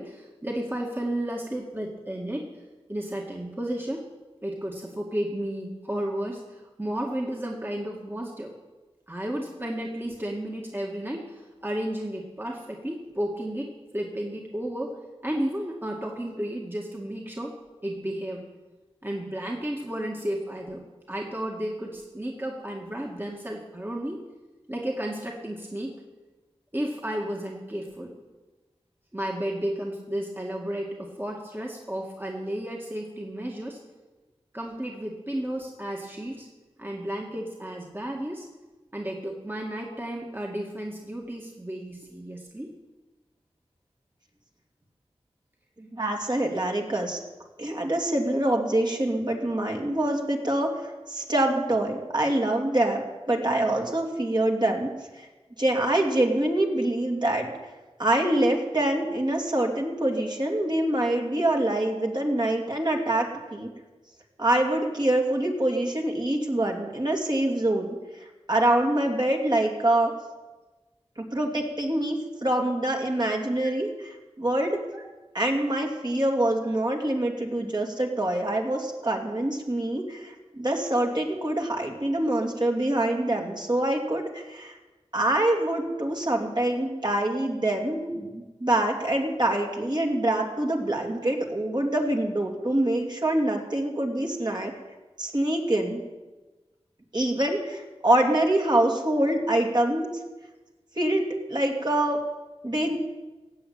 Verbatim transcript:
that if I fell asleep within it in a certain position, it could suffocate me or worse, morph into some kind of monster. I would spend at least ten minutes every night arranging it perfectly, poking it, flipping it over, and even uh, talking to it just to make sure it behaved. And blankets weren't safe either. I thought they could sneak up and wrap themselves around me like a constructing snake if I wasn't careful. My bed becomes this elaborate fortress of a layered safety measures, complete with pillows as shields and blankets as barriers, and I took my nighttime uh, defense duties very seriously. That's a hilarious. I had a similar obsession, but mine was with a stuffed toy. I loved them, but I also feared them. Ge- I genuinely believed that I left them in a certain position, they might be alive with the night and attack me. I would carefully position each one in a safe zone around my bed, like a protecting me from the imaginary world. And my fear was not limited to just a toy. I was convinced me the certain could hide me the monster behind them. So I could I would too sometimes tie them back and tightly and drag to the blanket over the window to make sure nothing could be snag sneak in. Even ordinary household items felt like a danger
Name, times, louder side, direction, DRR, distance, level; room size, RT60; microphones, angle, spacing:
voice 1, 0.0-2.5 2.9-4.1 4.4-8.5 9.1-15.0 15.2-17.6 17.8-18.5 19.0-24.2 24.7-26.0 26.7-28.1 29.1-33.8 34.5-36.5 36.8-38.5 38.9-42.7 73.3-73.4 73.6-73.7 74.9-75.0, right 1 dB, 20° right, -1 dB, 2.0 m, -33 dB
voice 2, 45.8-47.2 47.6-54.9 55.2-55.3 55.6-57.5 58.0-63.7 64.4-70.1 71.2-72.2 72.4-74.8 75.3-84.8 85.1-94.7 95.2-96.0 97.1-100.1 101.0-102.2 102.6-103.0, right 1 dB, 40° right, 1 dB, 2.6 m, -25 dB
16.5 x 7.2 x 8.8 m, 1.2 s
wide cardioid pair, 45°, 11 cm